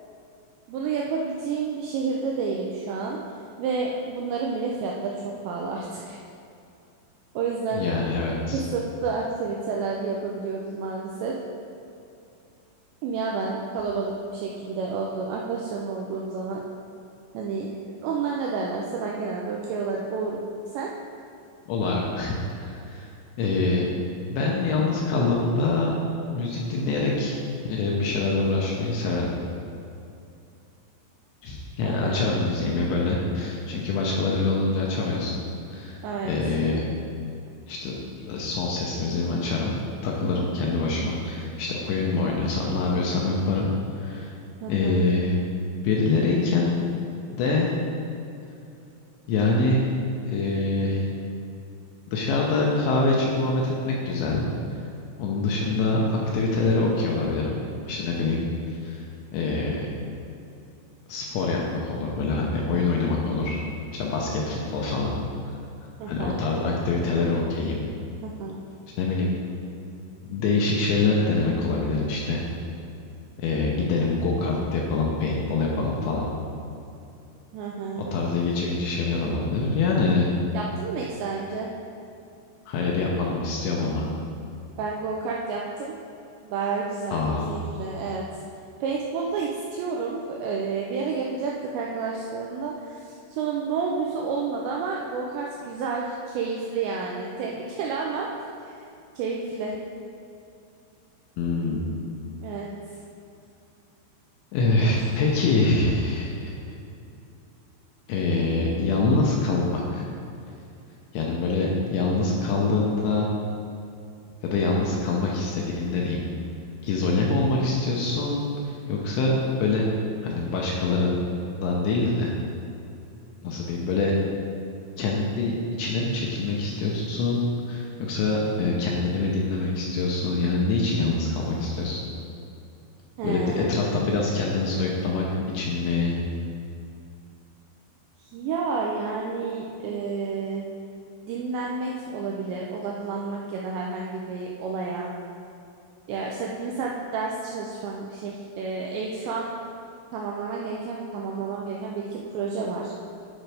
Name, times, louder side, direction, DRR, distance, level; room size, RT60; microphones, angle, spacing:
voice 1, 0.7-3.2 3.6-6.2 7.4-7.9 8.5-11.4 13.0-16.6 17.3-17.7 18.0-20.4 20.7-20.9 31.8-32.3 36.0-36.3 44.6-45.1 66.0-66.4 68.2-68.6 77.5-78.1 80.5-81.7 84.8-85.9 86.4-88.3 88.8-98.3 98.6-98.7 99.2-99.8 102.4-102.7 104.9-105.0 112.1-112.4 133.2-133.8 138.3-140.7 141.2-145.1 146.1-149.5 150.1-153.0, right 4 dB, 90° right, -2 dB, 2.5 m, -30 dB
voice 2, 7.7-8.7 21.7-23.1 23.4-23.9 24.3-26.0 26.3-27.4 27.6-29.3 31.4-35.4 35.7-36.0 36.2-36.8 37.7-38.0 38.3-39.8 40.0-43.7 44.0-44.3 44.7-45.3 45.8-46.9 47.3-47.7 49.3-49.9 50.3-51.1 52.1-54.5 55.2-57.5 57.9-58.4 58.8-59.0 59.3-59.9 61.1-63.6 63.9-65.1 66.1-67.8 68.9-69.3 70.2-72.4 73.4-76.3 78.1-80.3 82.7-84.1 87.1-87.5 101.4-101.9 104.5-106.3 108.1-110.1 111.1-113.3 114.4-116.2 116.8-119.9 120.2-121.2 121.6-122.3 123.4-124.1 125.0-127.4 127.7-132.0 133.2-135.2 135.5-136.1, left 3 dB, 80° left, -2 dB, 2.7 m, -25 dB
11.5 x 5.1 x 3.4 m, 2.6 s
omnidirectional pair, 5.7 m